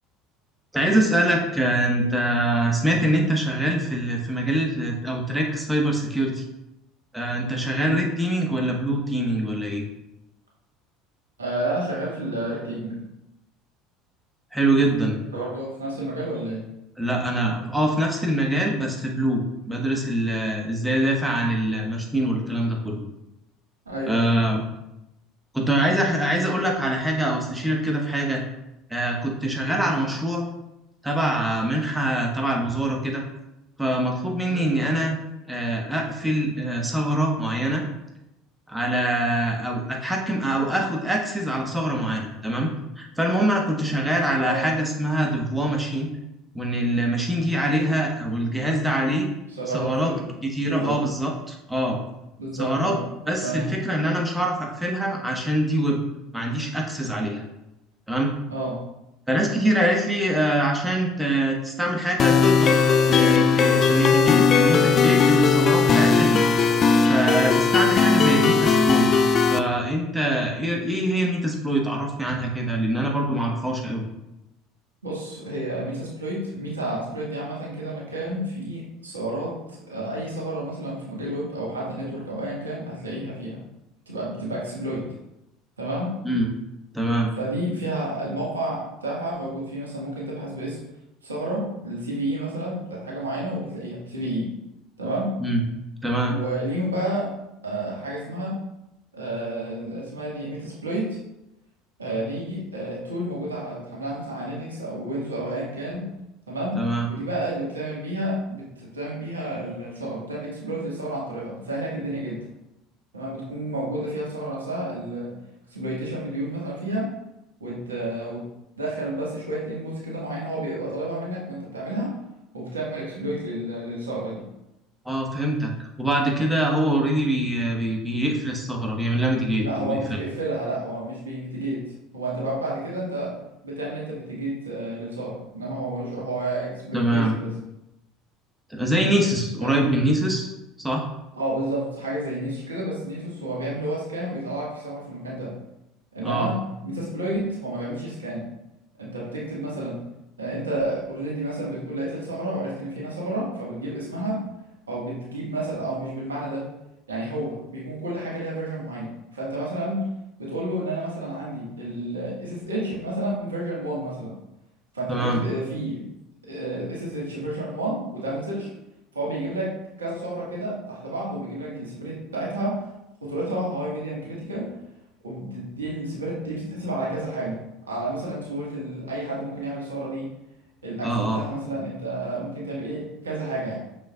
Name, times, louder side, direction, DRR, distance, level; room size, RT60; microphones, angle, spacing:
voice 1, 0.7-6.4 7.1-9.8 14.5-15.2 17.0-23.0 24.1-24.6 25.5-28.4 28.9-30.5 31.0-33.2 33.8-35.2 35.5-37.8 38.7-42.7 43.0-46.1 46.5-49.3 49.7-50.1 50.4-52.0 52.5-53.0 53.3-56.0 56.3-57.4 58.1-58.3 59.3-62.8 63.1-66.4 67.1-69.1 69.5-74.1 86.2-86.5 86.9-87.3 95.4-95.6 96.0-96.4 106.7-107.1 125.0-130.2 136.9-137.3 138.7-140.5 140.8-141.1 146.2-146.5 165.1-165.4 181.0-181.4, right 1 dB, 5° right, 0 dB, 1.2 m, -24 dB
voice 2, 11.4-12.9 15.3-16.6 23.8-24.3 29.8-30.0 34.5-34.7 44.4-44.6 47.7-47.9 49.6-50.2 50.6-50.9 52.4-53.0 53.4-53.6 58.5-58.7 75.0-79.5 79.9-83.6 84.1-85.1 85.8-86.1 87.4-90.8 91.2-94.4 95.0-95.3 96.3-97.3 97.6-98.5 99.1-101.2 102.0-106.0 106.5-106.8 107.1-112.4 113.1-115.3 115.7-117.1 117.6-118.4 118.8-122.1 122.5-124.4 129.6-131.8 132.1-133.3 133.6-137.5 139.6-139.9 141.3-145.5 146.1-146.6 146.8-148.4 149.0-150.0 150.4-154.4 154.9-156.6 157.1-160.1 160.4-164.3 164.9-166.0 166.5-168.7 169.1-169.7 170.0-172.7 173.2-174.7 175.2-177.6 177.9-180.3 180.8-183.8, right 1 dB, 85° right, -4 dB, 1.7 m, -30 dB
sound 1, 62.2-69.6, left 5 dB, 40° left, 0.5 m, -18 dB
6.5 x 6.2 x 2.4 m, 0.90 s
figure-of-eight pair, 70°, 0 cm